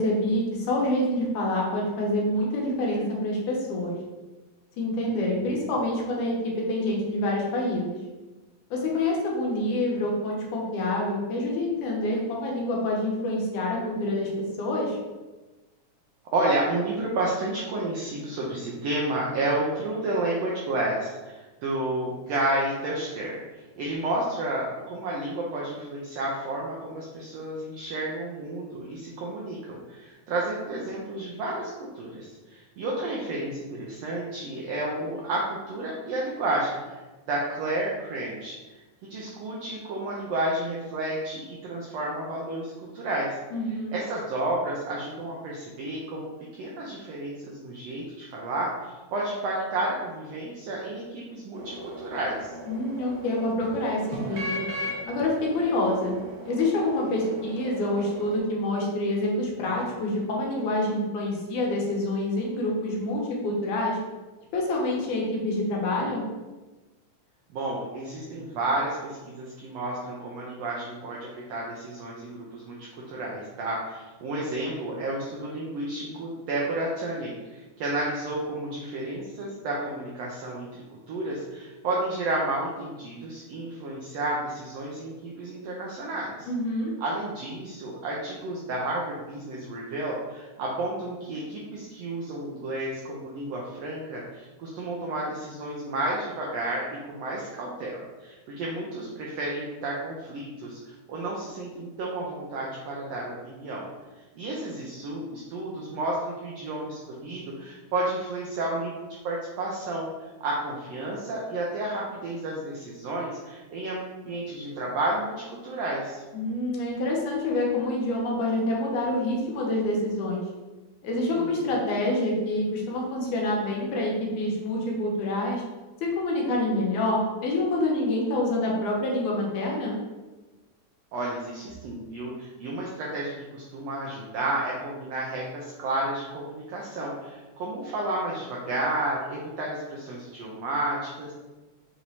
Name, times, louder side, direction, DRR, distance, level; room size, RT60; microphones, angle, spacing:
voice 1, 0.0-4.0 4.8-8.0 8.7-14.3 14.6-15.0 43.5-43.9 52.7-54.6 55.1-56.1 56.5-64.0 64.5-66.2 86.5-86.9 116.3-120.4 121.0-125.6 126.0-129.9, left 1 dB, 80° left, -2 dB, 2.3 m, -27 dB
voice 2, 5.3-5.7 16.3-23.4 23.8-37.0 37.3-38.6 39.0-43.4 43.6-46.3 46.6-52.5 57.0-57.1 67.5-86.5 87.0-103.8 104.4-108.9 109.2-110.1 110.4-116.2 121.3-121.8 131.1-141.3, right 2 dB, 85° right, -3 dB, 1.4 m, -31 dB
sound 1, 51.5-58.4, equal, 65° right, 1.5 m, -37 dB
5.7 x 2.9 x 2.6 m, 1.2 s
omnidirectional pair, 3.6 m